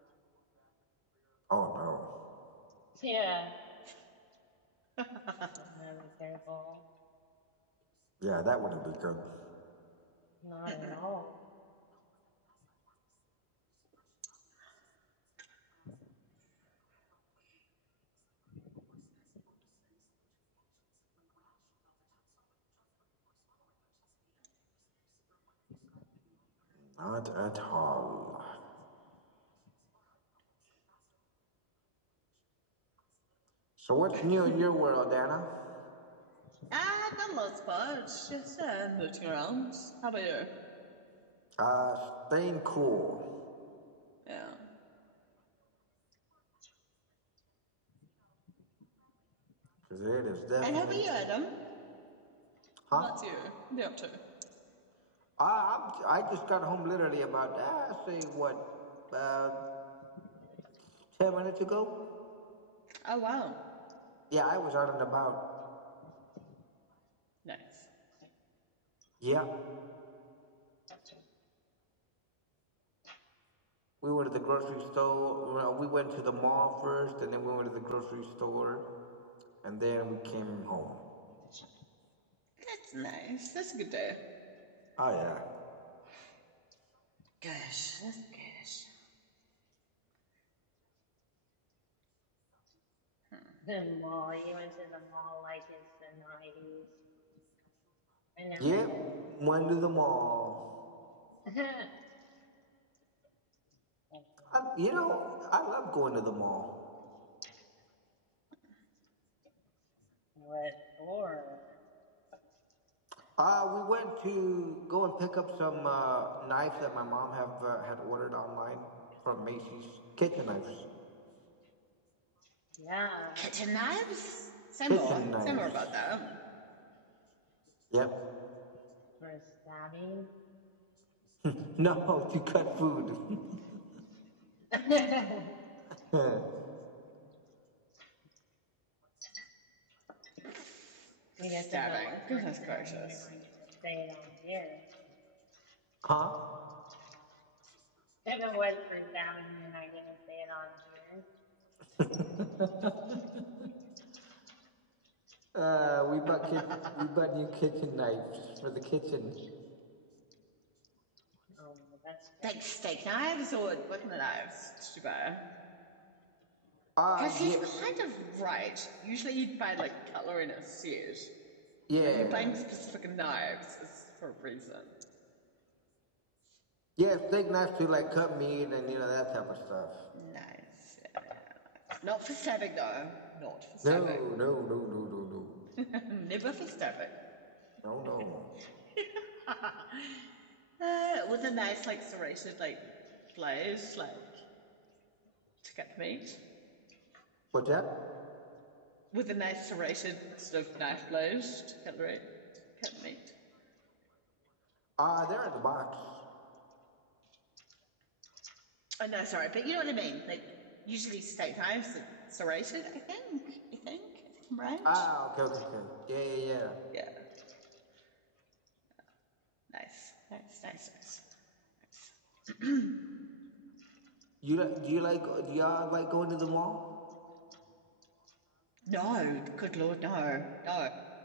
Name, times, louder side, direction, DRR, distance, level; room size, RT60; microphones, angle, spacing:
voice 1, 1.5-2.0 8.2-9.2 27.0-28.6 33.8-35.5 41.6-43.2 49.9-51.0 52.9-53.1 55.4-58.6 59.1-59.6 61.2-61.9 64.3-65.4 69.2-69.5 74.0-78.8 79.6-81.0 85.0-85.4 98.6-98.9 99.2-100.5 104.5-106.7 113.4-118.8 119.3-119.9 120.2-120.8 124.9-125.6 127.9-128.1 131.4-133.4 136.1-136.4 146.0-146.3 152.0-152.1 152.4-153.7 155.5-156.6 157.0-159.3 167.0-167.6 171.9-172.5 177.0-179.9 183.8-185.5 187.8-188.5 197.5-197.9 205.0-205.9 214.8-216.7 224.4-226.8, right 2 dB, 15° right, 6 dB, 1.2 m, -31 dB
voice 2, 3.0-3.5 5.8-6.8 10.4-11.3 70.9-71.1 73.1-73.2 81.5-81.7 93.7-96.9 98.4-99.1 101.5-101.9 107.4-107.5 110.4-110.7 111.0-111.6 122.8-123.4 129.2-129.4 129.7-130.3 134.7-135.5 139.2-139.5 140.4-140.5 141.4-142.4 142.9-143.4 143.8-144.8 148.3-151.2 161.6-161.8 162.0-162.2 181.2-181.4 181.9-182.0 188.6-188.7 202.8-202.9 208.4-208.5, left 2 dB, 40° left, 6 dB, 0.5 m, -38 dB
voice 3, 5.0-5.5 10.7-11.0 14.6-14.7 34.1-34.5 36.7-40.5 44.3-44.7 50.6-51.5 52.9-54.2 62.9-63.5 67.4-67.6 82.6-84.2 86.1-86.4 87.4-88.9 93.3-93.6 94.4-94.6 123.4-124.5 124.7-126.4 140.4-141.1 141.4-143.3 156.5-157.1 162.4-165.4 167.2-171.3 172.0-173.9 174.2-174.8 180.1-180.5 180.8-180.9 182.0-184.2 185.8-187.1 188.6-188.7 189.0-190.5 190.8-192.8 193.3-194.4 195.6-196.4 199.1-202.2 202.8-203.2 208.9-210.4 210.9-212.0 212.3-214.1 214.5-215.1 216.9-217.2 219.7-221.2 222.0-222.1 222.5-223.0 228.8-230.9, right 5 dB, 85° right, 6 dB, 1.4 m, -37 dB
22.0 x 17.5 x 9.4 m, 2.6 s
omnidirectional pair, 1.1 m